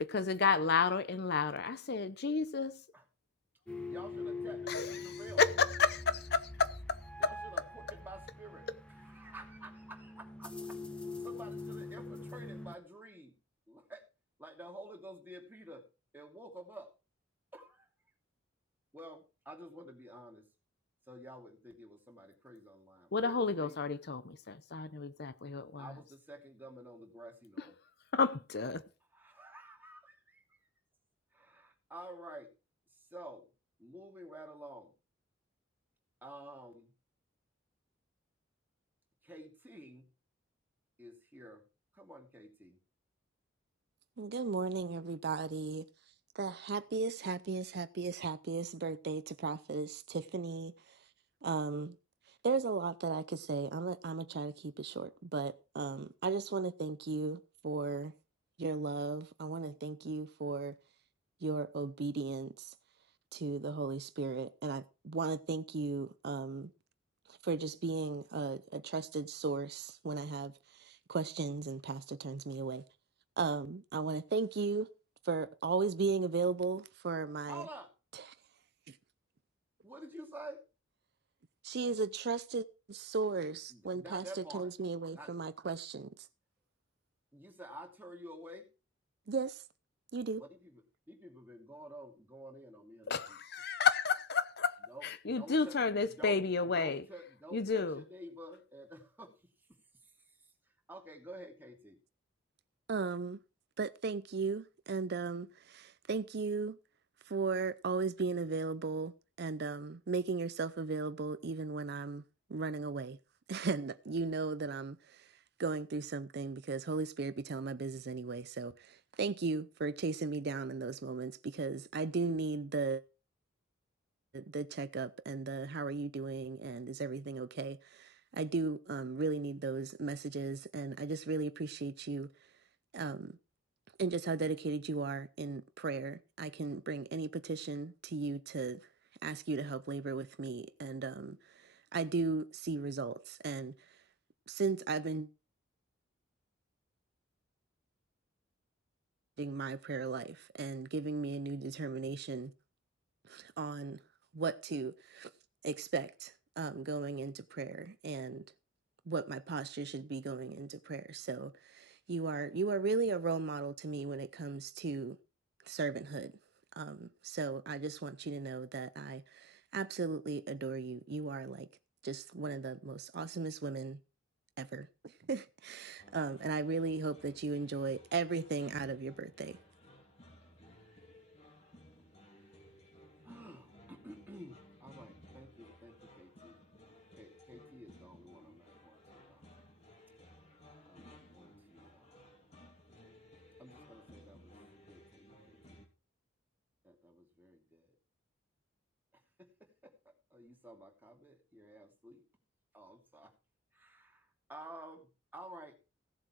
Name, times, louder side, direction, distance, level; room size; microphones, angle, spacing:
voice 1, 0.0-2.8 4.7-4.9 5.4-7.0 23.1-25.8 28.1-28.8 93.1-94.8 95.0-97.0 97.5-98.0, left 5 dB, 55° left, 0.8 m, -31 dB
sound 1, 3.7-12.8, left 3 dB, 5° left, 1.0 m, -44 dB
voice 2, 3.9-5.4 7.2-10.8 11.2-13.4 13.7-14.0 14.4-15.8 16.1-16.9 17.5-17.9 18.9-20.4 21.1-23.8 25.7-27.8 29.1-30.6 31.3-32.5 33.1-33.5 33.8-34.9 36.2-36.9 39.2-40.1 41.0-41.6 41.9-42.8 77.5-77.9 79.8-80.6 83.7-84.7 85.1-85.3 87.3-88.7 90.4-90.8 91.1-93.4 94.8-95.8 96.1-99.3 100.0-100.5 100.9-102.0 182.5-182.6 183.2-186.6 187.2-189.6 190.9-192.2 193.6-195.8 196.8-197.9 199.1-202.2 202.7-203.3 203.7-205.8, right 1 dB, 10° right, 3.0 m, -51 dB
voice 3, 44.2-45.9 46.3-51.0 51.4-52.0 52.4-58.1 58.6-60.8 61.4-62.7 63.3-66.7 67.3-72.8 73.4-74.9 75.2-77.6 78.1-78.3 78.9-79.0 81.6-86.1 89.3-89.6 90.1-90.4 102.9-103.4 103.8-106.8 107.3-112.2 112.5-113.2 113.5-115.3 115.6-123.0 124.3-132.3 132.9-133.4 134.0-138.9 139.2-144.0 144.5-145.3 149.4-152.5 153.2-154.0 154.3-155.3 155.6-158.4 159.1-165.2 165.6-166.3 166.8-171.7 172.0-174.0 174.6-179.6, right 4 dB, 55° right, 0.5 m, -36 dB
music from window, 176.0-195.9, left 1 dB, 35° left, 3.2 m, -59 dB
16.5 x 7.6 x 4.6 m
head